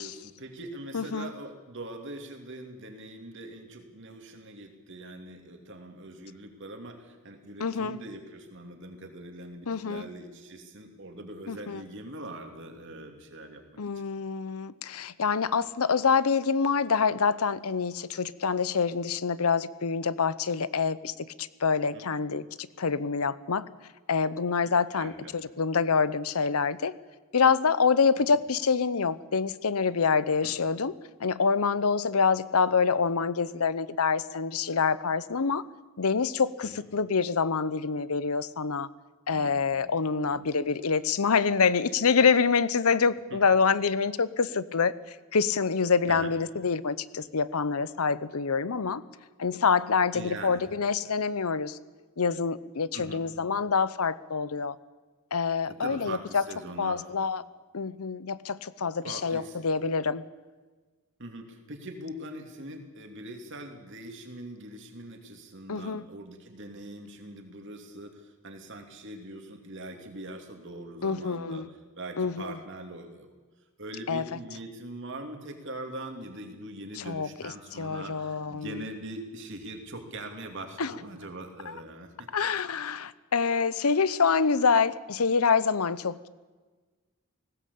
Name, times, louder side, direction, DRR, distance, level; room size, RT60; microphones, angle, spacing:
voice 1, 0.0-14.1 21.9-22.1 24.9-25.3 28.2-28.3 30.4-30.6 36.6-36.8 39.3-40.4 43.3-43.4 46.1-46.3 50.1-50.6 52.9-53.2 55.8-57.0 59.0-59.6 61.2-71.7 72.0-73.3 73.8-82.3, right 1 dB, 55° right, 4 dB, 2.8 m, -42 dB
voice 2, 0.9-1.3 7.6-8.0 9.7-10.0 11.5-11.8 13.8-21.1 21.4-23.7 24.1-26.9 27.3-30.9 31.2-35.6 36.0-38.9 39.3-49.0 49.4-51.8 52.2-54.8 55.3-56.4 56.8-57.4 57.7-60.2 65.7-66.0 71.0-71.7 72.2-72.6 74.1-74.3 77.0-78.8 80.8-80.9 81.7-81.8 82.3-86.3, left 5 dB, 85° left, 17 dB, 0.8 m, -26 dB
19.0 x 16.5 x 8.5 m, 1.3 s
head